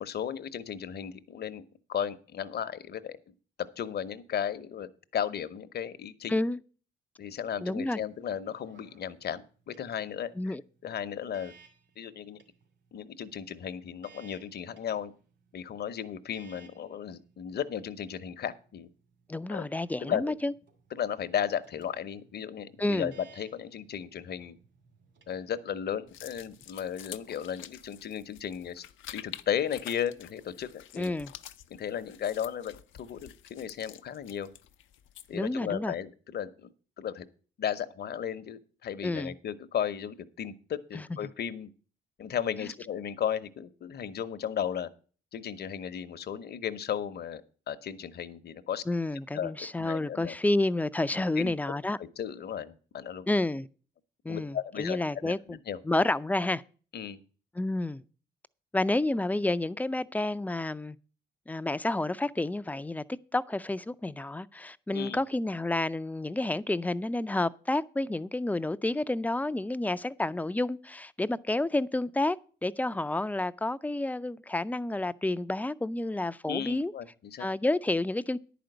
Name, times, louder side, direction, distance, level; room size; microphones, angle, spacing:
voice 1, 0.0-3.2 3.8-6.4 7.2-10.6 10.8-11.5 12.0-12.4 12.9-15.1 15.5-18.9 19.5-19.7 20.1-20.4 20.9-24.6 25.3-28.8 29.1-31.1 31.7-34.5 35.3-36.7 37.0-37.3 37.6-41.7 42.2-44.9 45.3-47.4 47.7-48.8 49.3-50.3 51.1-51.5 52.0-53.3 54.3-55.8 56.9-57.2 64.9-65.2 76.5-77.5, left 9 dB, 55° left, 0.9 m, -35 dB
voice 2, 6.3-6.6 7.6-8.0 10.4-10.6 19.3-20.5 22.8-23.1 31.0-31.3 35.3-35.9 39.0-39.3 48.9-52.0 53.3-53.7 54.2-55.6 55.8-56.6 57.6-58.0 58.7-61.0 61.5-63.0 63.3-72.4 72.6-76.9 77.4-78.4, left 2 dB, 10° left, 0.4 m, -30 dB
sound 1, 8.1-26.6, right 5 dB, 70° right, 2.6 m, -62 dB
sound 2, 26.1-35.5, left 11 dB, 75° left, 0.6 m, -48 dB
10.5 x 5.1 x 7.9 m
cardioid pair, 90°, 20 cm